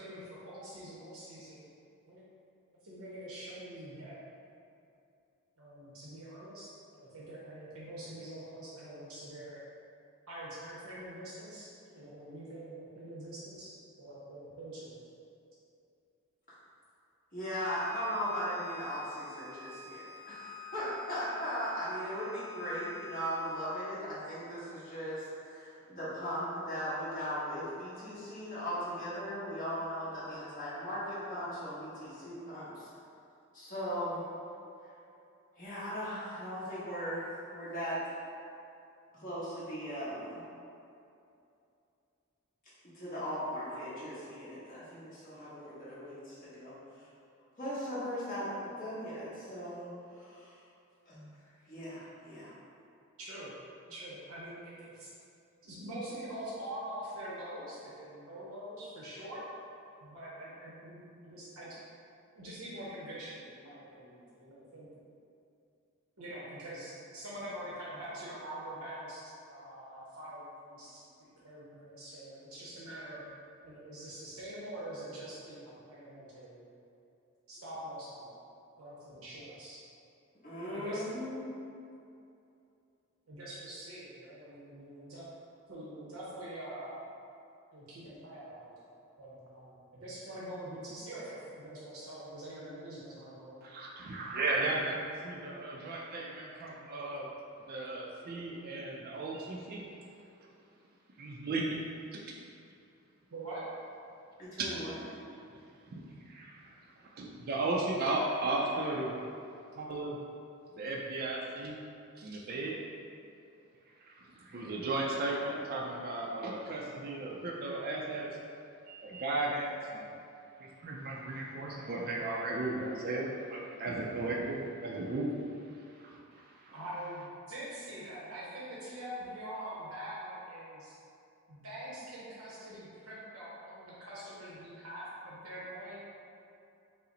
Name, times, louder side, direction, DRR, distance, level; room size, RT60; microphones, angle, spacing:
voice 1, 0.0-1.7 2.1-2.2 2.8-4.1 5.6-9.6 10.3-13.7 14.0-15.0 53.2-53.5 53.9-55.1 55.6-59.4 60.0-61.7 62.3-64.9 66.2-69.2 69.5-73.3 73.6-76.7 77.5-78.3 78.8-79.8 80.7-81.4 83.3-85.3 85.7-87.0 87.7-88.8 89.2-93.7 103.3-103.6 126.7-131.0 131.5-136.0, right 1 dB, 90° right, -7 dB, 0.8 m, -45 dB
voice 2, 17.3-32.9 33.5-34.2 35.6-37.3 37.5-38.2 39.1-40.4 42.9-47.1 47.6-50.6 51.1-51.2 51.7-52.5 80.4-81.4 104.4-105.0, equal, 40° left, -11 dB, 1.2 m, -38 dB
Bowed string instrument, 17.6-23.6, left 3 dB, 10° left, 0.7 m, -49 dB
voice 3, 93.6-97.3 97.7-99.8 101.2-101.8 102.1-102.2 104.6-104.7 105.9-106.7 107.1-109.2 109.7-110.2 110.8-111.7 112.2-112.8 114.2-118.4 118.9-120.1 120.6-125.3 126.0-126.7, right 2 dB, 45° right, -3 dB, 0.4 m, -35 dB
5.5 x 2.0 x 3.8 m, 2.6 s
head